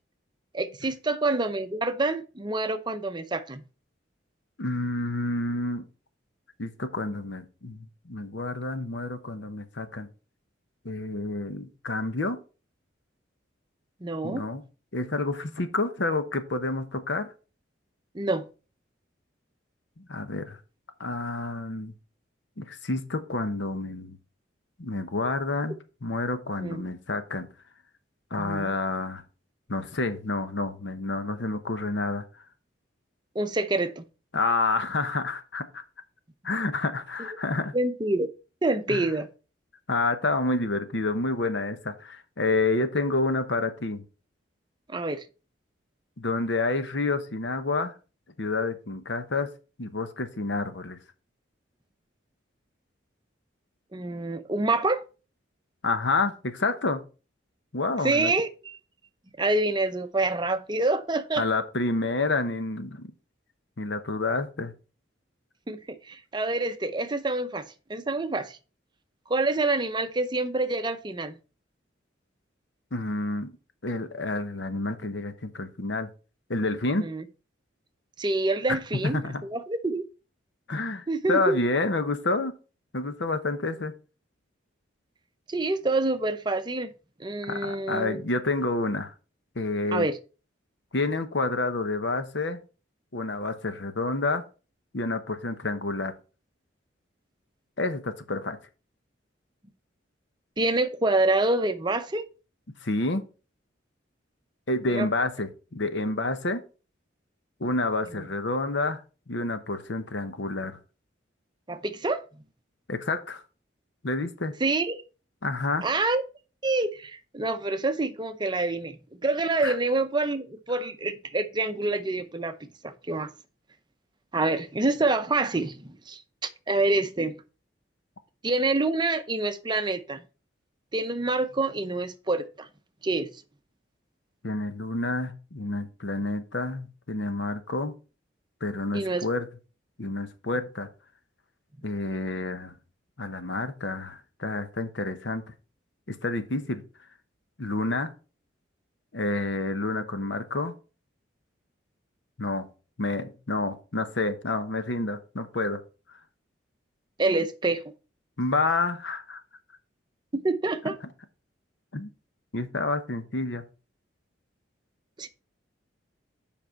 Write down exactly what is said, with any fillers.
Existo cuando me guardan, muero cuando me sacan. Mm, listo cuando me, me guardan, muero cuando me sacan. ¿El cambio? No, No. ¿Es algo físico? ¿Es algo que podemos tocar? no, A ver. am, existo cuando me, me guardan, muero cuando mm, me sacan. ujú. Ah, no sé, no, no, me- no, no se me ocurre nada. Un secreto. Ah, Sentido, sentido. ah, estaba muy divertido, muy buena esa. Eh, yo tengo una para ti. A ver, Donde hay ríos sin agua, ciudades sin casas y bosques sin árboles. mm, ¿un mapa? Ajá, exacto. Wow, a la, Sí, adiviné súper rápido. a la primera ni, ni la dudaste. A ver, este, este está muy fácil, este está muy fácil. ¿Cuál es el animal que siempre llega al final? Mm, el, el animal que llega siempre al final. ¿El delfín? Mm, sí, el delfín. Estuvo fácil. Estaba bien, me gustó. Me gustó bastante ese. Sí, estuvo súper fácil. A, a ver, Mm, yo tengo una. a Eh, ver, tiene un cuadrado de base, una base redonda y una porción triangular. Ese está súper fácil. ¿tiene cuadrado de base? Sí, eh, de Una, envase, de envase, una base redonda y una porción triangular. ¿la pizza? Exacto, ¿le diste? Sí. Ajá. ¡Ay! No, pero eso sí, como que la adiviné. Creo que la adiviné fue por, por el, el triángulo. Yo digo, pues la pizza, ¿qué más? A ver, eso estaba fácil. A ver, este. Tiene luna y no es planeta. Tiene un marco y no es puerta. ¿Qué es? Tiene luna y no es planeta, tiene marco, pero no Y es no es. puerta y no es puerta. Eh, a la Marta, está, está interesante. Está difícil. Luna, eh, luna con marco. No, me, no, no sé, no, me rindo, no puedo. El espejo. Va, y estaba sencillo.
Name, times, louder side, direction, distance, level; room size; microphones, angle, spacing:
voice 1, 0.5-3.6 14.0-14.4 18.1-18.5 26.6-26.8 28.4-28.7 33.3-34.0 37.2-37.3 37.7-38.3 38.6-39.3 44.9-45.2 53.9-55.0 58.0-58.8 59.4-61.5 65.7-68.6 69.3-71.4 77.0-77.2 78.2-80.0 81.1-81.6 85.5-86.9 87.2-88.2 89.9-90.2 100.6-102.2 104.8-105.1 108.2-108.3 111.7-112.2 114.6-115.0 115.8-116.2 116.6-122.5 122.8-123.3 124.3-127.4 128.4-130.2 130.9-132.7 133.0-133.3 138.9-139.2 157.2-157.8 160.3-160.9 165.2-165.3, right 2 dB, 25° right, 0.6 m, -27 dB
voice 2, 4.6-5.9 6.6-10.1 10.8-12.4 14.2-14.6 14.9-17.3 20.0-20.6 21.0-21.9 22.6-24.2 24.8-25.8 26.0-27.5 28.3-29.2 29.7-32.4 34.3-35.8 36.4-37.7 38.9-39.1 39.9-44.0 46.2-47.9 48.4-49.5 49.8-51.0 55.8-57.0 57.7-58.3 61.4-63.1 63.8-64.7 72.9-73.5 73.8-76.1 76.5-77.1 78.7-79.4 80.7-82.5 82.9-83.9 87.5-89.1 89.5-90.1 90.9-92.6 93.1-94.4 94.9-96.1 97.8-98.6 102.8-103.2 104.7-106.6 107.6-110.8 112.9-113.4 114.0-114.5 115.4-115.8 119.6-119.8 134.4-137.9 138.6-139.5 140.0-140.9 141.8-142.7 143.2-145.4 146.1-146.8 147.6-148.1 149.1-150.7 152.4-152.7 153.0-155.8 158.4-159.4 161.9-162.1 162.5-163.6, left 2 dB, 65° left, 0.9 m, -29 dB
7.6 x 5.3 x 4.7 m
head